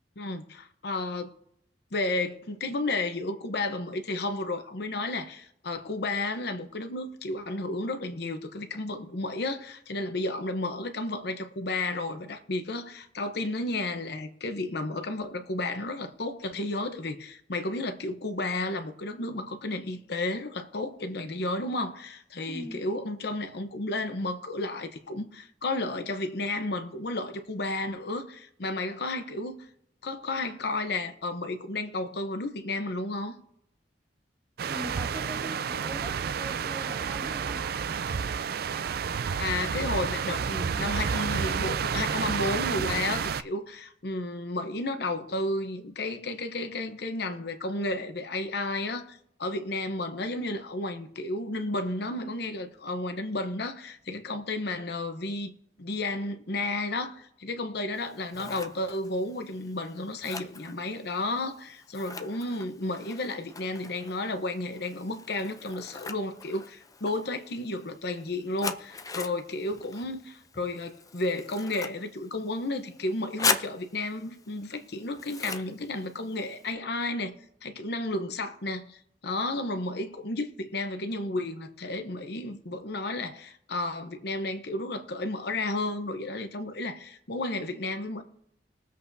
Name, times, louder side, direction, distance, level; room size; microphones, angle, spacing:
voice 1, 0.2-1.3 1.9-29.7 30.0-33.4 39.4-88.2, left 2 dB, 65° left, 0.9 m, -32 dB
voice 2, 22.4-22.8 34.6-37.7, right 1 dB, 10° right, 1.1 m, -41 dB
sound 1, 34.6-43.4, right 6 dB, 60° right, 0.4 m, -30 dB
Scissors, 57.9-76.7, left 4 dB, 20° left, 0.5 m, -39 dB
21.5 x 7.6 x 2.7 m
head